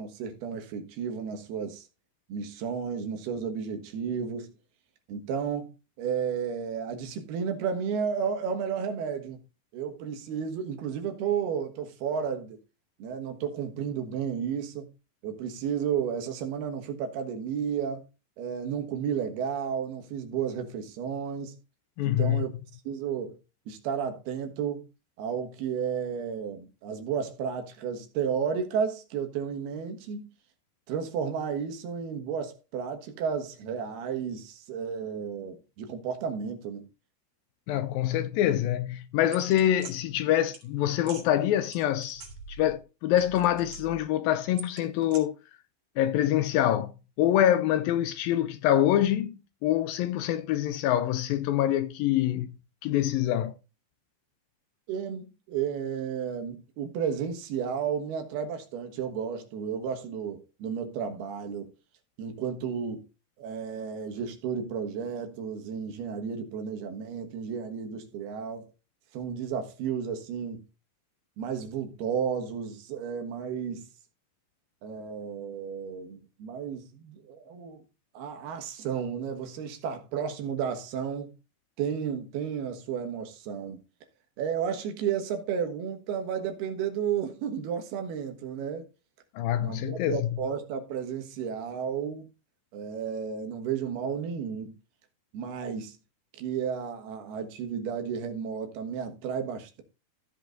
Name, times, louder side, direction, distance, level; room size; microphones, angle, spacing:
voice 1, 0.0-1.9 2.3-4.5 5.1-5.7 6.0-9.4 9.7-12.6 13.0-14.9 15.2-18.1 18.4-21.6 22.0-22.5 22.9-23.4 23.7-24.9 25.2-30.3 30.9-36.9 54.9-61.7 62.2-63.0 63.4-68.7 69.1-70.6 71.4-73.9 74.8-77.8 78.2-81.3 81.8-83.8 84.4-88.9 89.6-92.3 92.7-94.8 95.3-96.0 96.3-99.8, right 7 dB, 85° right, 3.4 m, -32 dB
voice 2, 22.0-22.5 37.7-42.2 42.5-45.4 46.0-46.9 47.2-49.4 49.6-52.5 52.8-53.5 89.4-90.4, left 12 dB, 80° left, 2.2 m, -25 dB
sound 1, 39.3-39.9 40.5-40.7 41.0-41.3 41.7-42.8 43.1-44.1 44.6-45.2, right 4 dB, 50° right, 3.5 m, -44 dB
14.5 x 5.3 x 3.9 m
omnidirectional pair, 4.4 m